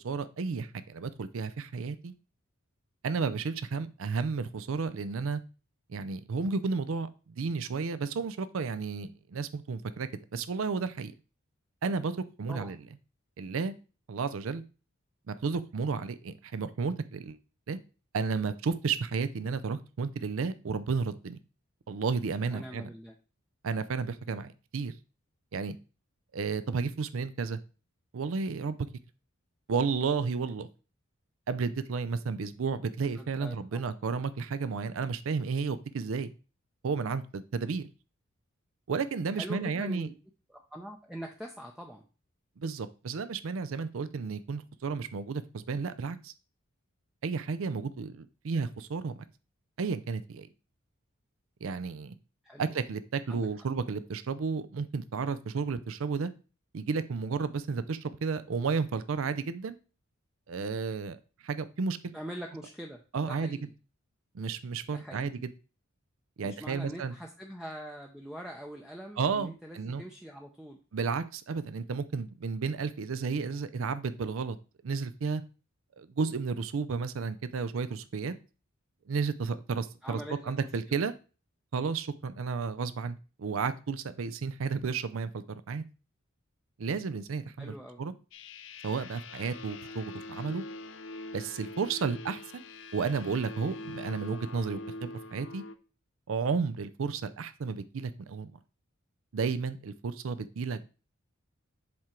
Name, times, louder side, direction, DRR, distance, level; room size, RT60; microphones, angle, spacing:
voice 1, 0.0-2.1 3.0-5.4 5.9-11.1 11.8-12.8 13.4-13.7 14.1-14.6 15.3-17.4 17.7-17.8 18.1-21.4 21.9-22.9 23.6-24.9 25.5-25.8 26.3-27.6 28.1-28.9 29.7-30.7 31.5-36.3 36.8-37.9 38.9-40.1 42.6-46.3 47.2-49.1 49.8-50.5 51.6-52.2 52.6-56.3 56.7-59.8 60.5-61.2 61.4-62.0 63.1-63.5 64.3-65.3 66.4-67.1 69.2-70.0 70.9-74.6 74.8-75.4 76.0-78.3 79.1-81.1 81.7-85.8 86.8-88.1 88.8-90.6 91.3-92.6 92.9-95.6 96.3-98.6 99.3-100.9, right 5 dB, 70° right, 13 dB, 0.5 m, -32 dB
voice 2, 22.5-23.1 33.1-33.8 39.3-40.1 40.5-42.0 52.4-52.8 53.3-53.4 62.1-63.0 63.3-63.7 64.9-65.4 66.4-70.8 80.0-80.5 80.9-81.0 87.6-88.0, equal, 5° right, 1 dB, 0.5 m, -43 dB
sound 1, 88.3-95.8, left 2 dB, 60° left, 0.6 m, -44 dB
7.6 x 3.7 x 4.4 m, 0.34 s
head